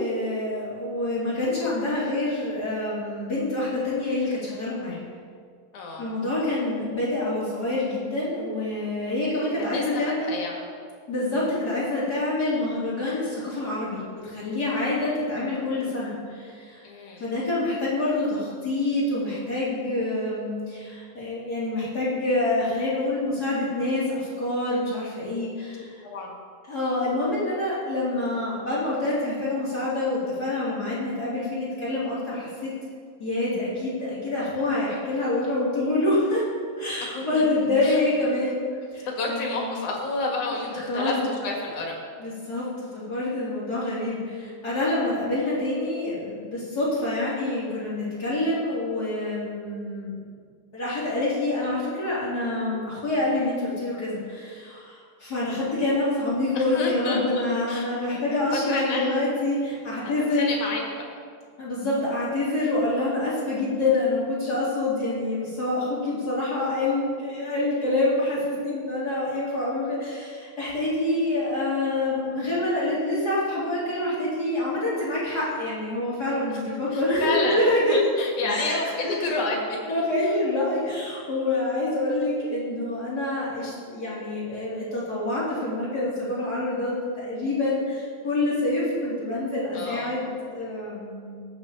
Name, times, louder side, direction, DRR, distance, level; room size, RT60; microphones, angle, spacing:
voice 1, 0.0-5.0 6.0-10.3 11.1-16.8 17.2-26.0 26.7-32.8 33.2-36.5 36.8-38.6 38.9-39.8 40.7-41.3 42.2-50.3 50.7-60.6 61.6-78.1 78.5-78.8 79.0-79.3 79.9-91.4, left 2 dB, 30° left, -8 dB, 3.7 m, -26 dB
voice 2, 5.7-6.1 9.7-10.6 16.8-17.3 26.0-26.3 37.1-37.4 37.8-38.0 38.2-38.3 39.2-42.0 56.5-58.2 58.5-59.1 60.3-61.1 76.7-77.6 77.9-79.8 89.7-90.2, left 3 dB, 70° left, -1 dB, 3.3 m, -30 dB
19.5 x 8.6 x 4.1 m, 2.1 s
omnidirectional pair, 3.6 m